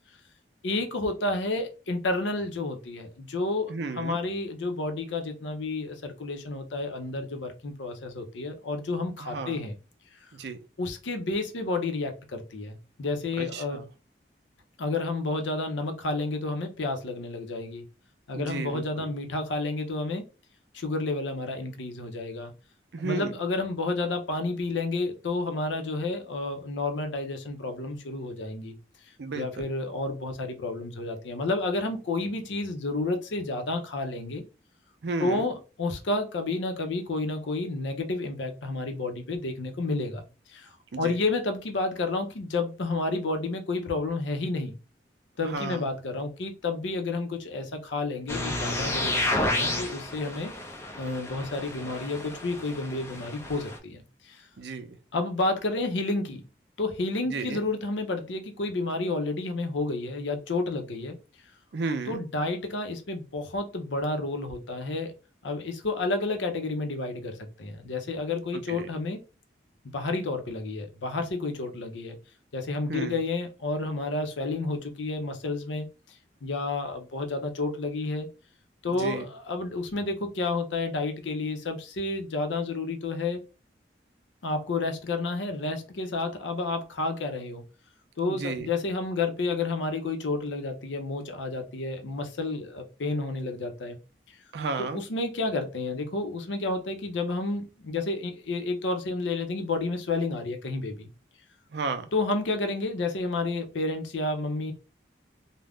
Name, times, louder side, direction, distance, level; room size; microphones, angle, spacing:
voice 1, 0.6-9.8 10.8-13.8 14.8-17.8 18.3-20.2 20.7-22.5 23.0-28.7 29.3-34.4 35.2-40.2 40.5-44.7 45.4-50.5 51.0-54.5 55.1-56.4 56.8-61.2 62.1-65.1 65.4-69.2 69.8-72.2 72.5-76.2 76.4-78.3 78.8-83.4 84.4-87.6 88.2-94.0 94.3-94.4 94.8-101.1 102.1-104.7, left 2 dB, 90° left, 0.6 m, -30 dB
voice 2, 3.7-4.2 9.2-9.6 10.3-10.6 13.4-13.9 18.3-19.1 22.9-23.3 29.2-29.7 35.0-35.5 40.9-41.2 45.4-45.8 54.6-55.0 57.2-57.6 61.7-62.2 68.5-68.9 72.9-73.2 78.9-79.3 88.3-88.7 94.5-95.0 101.7-102.1, right 4 dB, 65° right, 0.5 m, -33 dB
sound 1, 48.3-53.8, left 1 dB, 15° left, 0.4 m, -31 dB
2.4 x 2.1 x 3.4 m
head